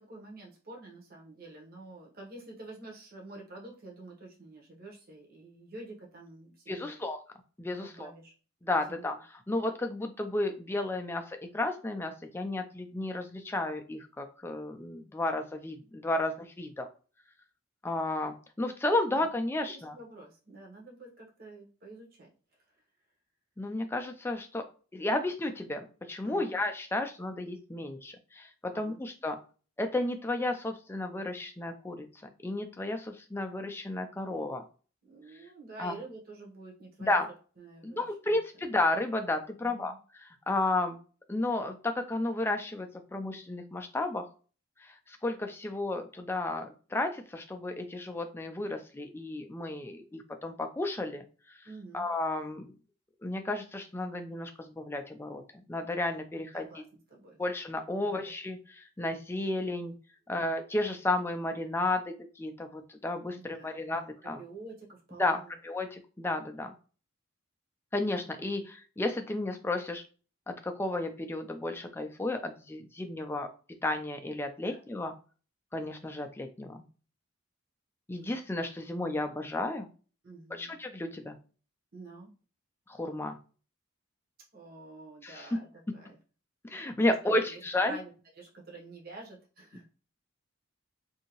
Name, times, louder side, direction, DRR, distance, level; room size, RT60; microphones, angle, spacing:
voice 1, 0.0-7.0 7.8-8.3 8.6-9.0 19.1-19.2 19.7-22.3 22.7-22.8 26.2-26.5 28.7-29.0 35.0-37.2 37.6-38.4 39.6-40.0 51.6-52.1 56.3-56.8 57.1-57.4 58.0-58.3 63.3-65.5 74.7-74.8 80.2-80.8 81.9-82.3 84.5-86.2 87.2-89.9, right 2 dB, 45° right, -1 dB, 0.9 m, -48 dB
voice 2, 6.7-7.2 7.6-8.1 8.6-9.1 9.5-16.9 17.8-20.0 23.6-24.6 24.9-29.4 29.8-32.1 32.4-34.6 35.8-35.9 37.1-37.3 37.8-41.0 41.3-44.3 44.8-51.2 51.9-52.7 53.2-55.4 55.7-56.7 57.4-59.9 60.3-64.4 65.2-65.4 65.6-66.7 67.9-70.0 70.5-73.5 73.8-75.1 75.7-76.8 78.1-79.9 80.6-81.4 82.9-83.4 85.2-85.5 86.6-88.0, left 2 dB, 10° left, 5 dB, 0.3 m, -33 dB
2.7 x 2.7 x 2.8 m, 0.37 s
head